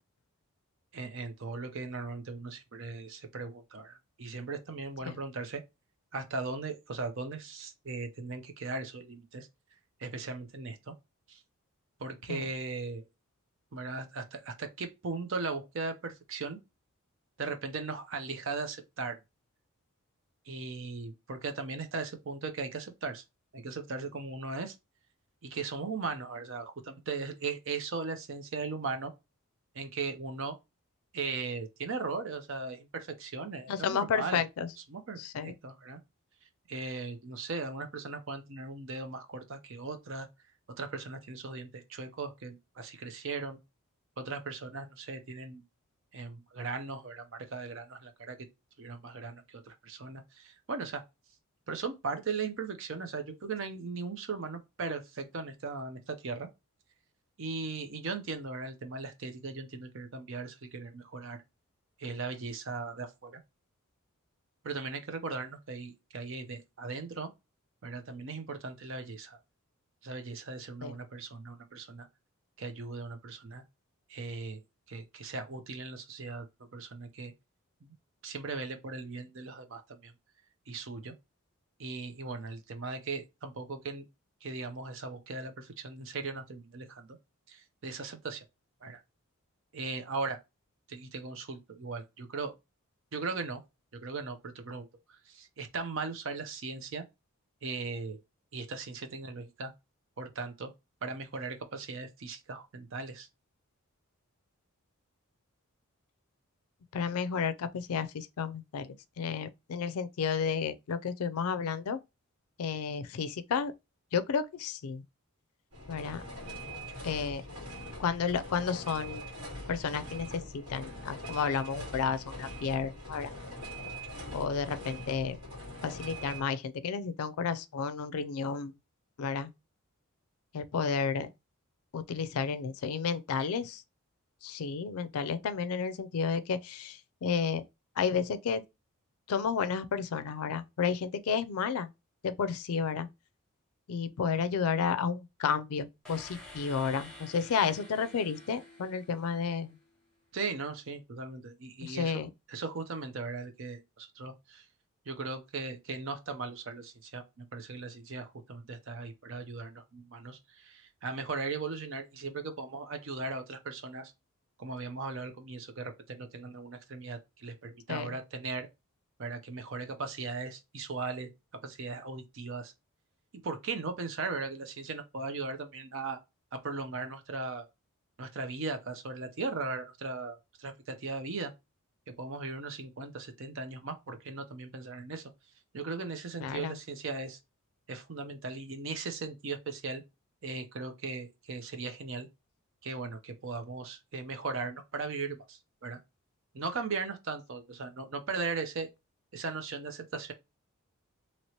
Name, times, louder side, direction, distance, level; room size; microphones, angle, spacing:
voice 1, 0.9-5.6 6.1-9.5 10.0-10.9 11.3-11.4 12.0-13.1 13.7-16.6 17.4-19.2 20.5-23.2 23.5-24.7 25.4-29.1 29.7-30.6 31.1-34.4 34.9-36.0 36.7-40.3 40.7-43.6 44.2-45.6 46.1-48.4 48.8-51.0 51.7-56.5 57.4-61.4 62.0-63.4 64.6-67.3 67.8-69.4 70.0-72.1 72.6-73.6 74.1-74.6 74.9-76.5 76.7-77.3 77.8-77.9 78.2-80.1 80.7-81.1 81.8-84.0 84.4-87.2 87.5-88.4 88.8-89.0 89.7-90.4 90.9-92.5 93.1-93.6 93.9-94.9 95.3-97.0 97.6-98.2 98.5-99.7 100.2-100.7 101.0-103.3 150.3-154.6 155.1-164.1 164.6-168.7 169.2-171.3 171.6-172.7 173.4-176.2 176.5-177.7 178.2-181.5 182.1-185.3 185.7-187.4 187.9-190.0 190.4-192.3 192.8-196.0 196.5-198.9 199.3-200.3, right 4 dB, 60° right, 0.6 m, -38 dB
voice 2, 33.7-34.7 35.2-35.5 70.8-71.0 106.9-112.0 112.6-113.7 114.1-115.0 115.9-116.2 117.0-117.4 118.0-119.2 119.7-123.3 124.3-125.4 125.8-128.7 129.2-129.5 130.5-131.3 131.9-133.8 134.4-137.6 138.0-138.6 139.3-141.9 142.2-143.1 143.9-149.7 151.8-152.3 167.9-168.1 186.4-186.8, left 6 dB, 80° left, 0.4 m, -32 dB
sound 1, 115.7-126.4, equal, 90° right, 1.8 m, -43 dB
sound 2, 146.0-149.9, left 1 dB, 5° left, 0.9 m, -51 dB
2.9 x 2.9 x 2.9 m
head